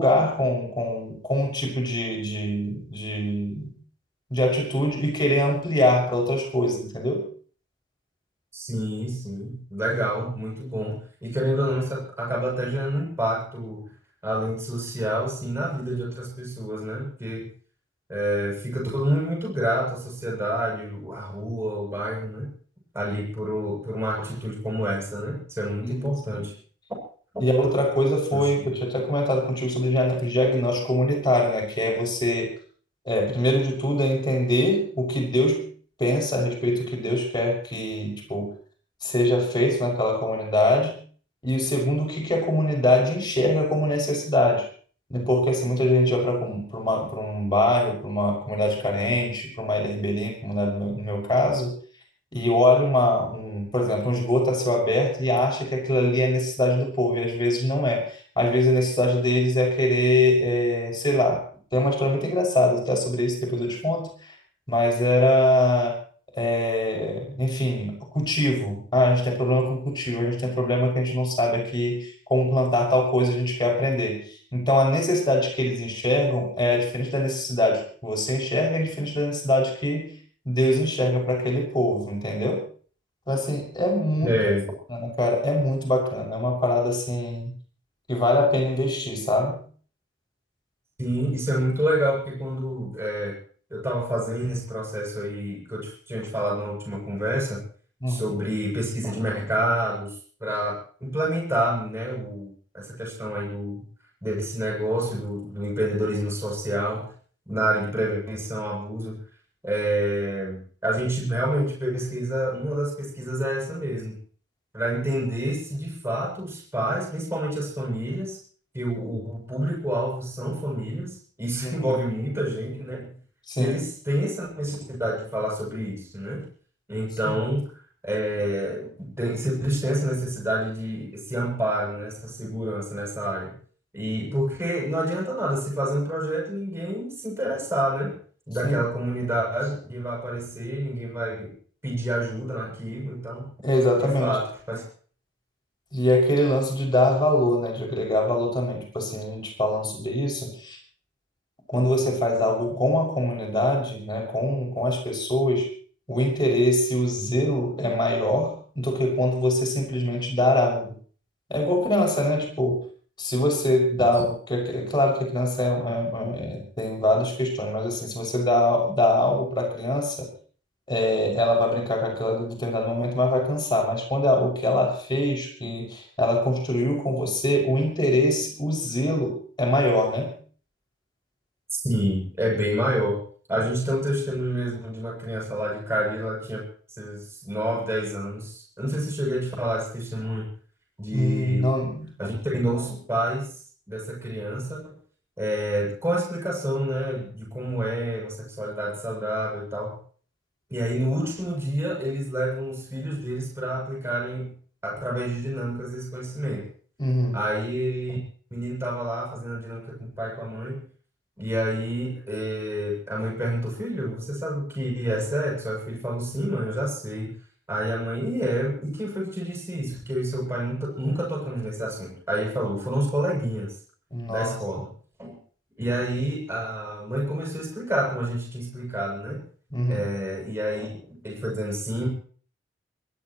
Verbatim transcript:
lugar com com com um tipo de de de de atitude e querer ampliar para outras coisas, entendeu? Sim, sim, legal, muito bom. E querendo ou não, isso acaba até gerando um impacto, além de social, sim, na vida de outras pessoas, né? Porque é, fica todo mundo muito grato à sociedade, a rua, o bairro, né? Ali por, o- por uma atitude como essa, né? Isso é muito importante. E a outra coisa foi, que eu tinha até comentado contigo sobre o dia- o diagnóstico comunitário, né? Que é você, é, primeiro de tudo, é entender o que Deus pensa a respeito do que Deus quer que, tipo, seja feito naquela comunidade. E o segundo, o que que a comunidade enxerga como necessidade. Né? Porque, assim, muita gente vai para uma, para um bairro, para uma comunidade carente, para uma ilha ribeirinha, como no meu no meu caso, e olha uma, um, por exemplo, um esgoto a céu aberto e acha que aquilo ali é a necessidade do povo, e às vezes não é. Às vezes a necessidade deles é querer, é, sei lá, tem uma história muito engraçada até sobre isso, depois eu te conto, mas era, é, enfim, cultivo. Ah, a gente tem problema com cultivo, a gente tem problema que a gente não sabe aqui como plantar tal coisa, a gente quer aprender. Então, a necessidade que eles enxergam é diferente da necessidade que você enxerga, é diferente da necessidade que Deus enxerga para aquele povo, entendeu? Então, assim, é muito É, bacana, cara, é muito bacana. É uma parada, assim, que vale a pena investir, sabe? sim, isso é muito legal, porque quando é, eu estava fazendo esse processo aí, que eu te- tinha te falado na última conversa, Uhum. sobre pesquisa de mercados, para implementar, né, o, essa questão aí do, desse negócio do, do empreendedorismo social na área de prevenção ao abuso, é, a gente realmente pesquisa, uma das pesquisas é essa mesmo, para entender se de fato os pais, principalmente as famílias, que o, o público-alvo são famílias, isso envolve muita gente, né? Se Sim, eles têm essa necessidade de falar sobre isso, né? sim, Então, é, tem, se eles têm essa necessidade de se amparo, né? Essa segurança nessa área. E porque não adianta nada se fazer um projeto e ninguém se interessar, né? sim. Daquela comunidade que vai aparecer, ninguém vai pedir ajuda naquilo, então, de Exatamente. fato, faz. E é aquele lance de dar valor, né? De agregar valor também. Tipo assim, a gente falando sobre isso, quando você faz algo com a comunidade, né? Com, com as pessoas, o interesse, o zelo é maior do que quando você simplesmente dá algo. É igual criança, né? Tipo, se você dá. que- que- É claro que a criança é, é- é- tem várias questões, mas assim, se você dá, dá algo para a criança, é, ela vai brincar com aquilo em determinado momento, mas vai cansar. Mas quando é o que ela fez, que ela construiu com você, o interesse, o zelo é maior, né? Sim, é bem maior. A gente tem um testemunho mesmo de uma criança lá de Cari, ela tinha esses nove, dez anos. Eu não sei se eu cheguei a te falar esse testemunho Hum, de... Não. A gente treinou os pais dessa criança é, com a explicação, né, de como é uma sexualidade saudável e tal. E aí, no último dia, eles levam os filhos deles para aplicarem através de dinâmicas esse conhecimento. Uhum. Aí, o menino tava lá fazendo a dinâmica com o pai e com a mãe. E aí, eh, a mãe perguntou, filho, você sabe o que é sexo? Aí o filho falou, sim, mãe, eu já sei. Aí a mãe, e é, e quem foi que te disse isso? Porque eu e seu pai nunca, nunca tocamos nesse assunto. Aí ele falou, foram os coleguinhas da Nossa. escola. E aí a mãe começou a explicar, como a gente tinha explicado, né? Uhum. Eh, e aí ele foi dizendo sim,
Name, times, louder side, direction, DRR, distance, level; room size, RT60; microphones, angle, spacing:
voice 1, 0.0-3.7 4.3-7.2 25.8-26.5 27.4-32.5 33.0-35.6 36.0-38.5 39.0-40.9 41.4-44.6 45.1-51.7 52.3-61.4 61.7-64.3 64.7-66.0 66.4-80.1 80.4-82.6 83.3-84.4 84.9-87.5 88.1-89.6 98.0-98.2 121.6-121.9 123.5-123.8 127.2-127.4 138.6-138.8 143.6-144.4 145.9-150.8 151.7-155.7 156.1-160.9 161.5-162.8 163.2-170.3 170.9-180.3 191.1-192.1 207.0-207.4 224.1-224.5 229.7-230.1, left 1 dB, 25° left, 0 dB, 6.7 m, -23 dB
voice 2, 8.5-13.9 14.2-17.5 18.1-22.5 22.9-26.5 26.9-27.0 28.3-28.7 84.2-84.7 91.0-93.4 93.7-97.6 98.1-100.2 100.4-103.8 104.2-107.1 107.5-109.2 109.6-114.2 114.7-118.4 118.7-123.1 123.6-126.4 126.9-127.7 128.0-133.6 133.9-138.2 138.5-141.5 141.8-143.5 144.0-144.8 181.8-183.2 183.5-186.7 187.0-190.5 191.0-191.7 192.2-193.5 193.9-194.9 195.4-200.0 200.7-204.5 204.8-206.7 207.3-208.3 208.5-210.8 211.4-217.3 217.7-223.7 224.3-224.9 225.2-225.4 225.8-229.4 229.9-232.1, equal, 15° right, -2 dB, 7.8 m, -28 dB
25.5 x 17.0 x 3.2 m, 0.43 s
head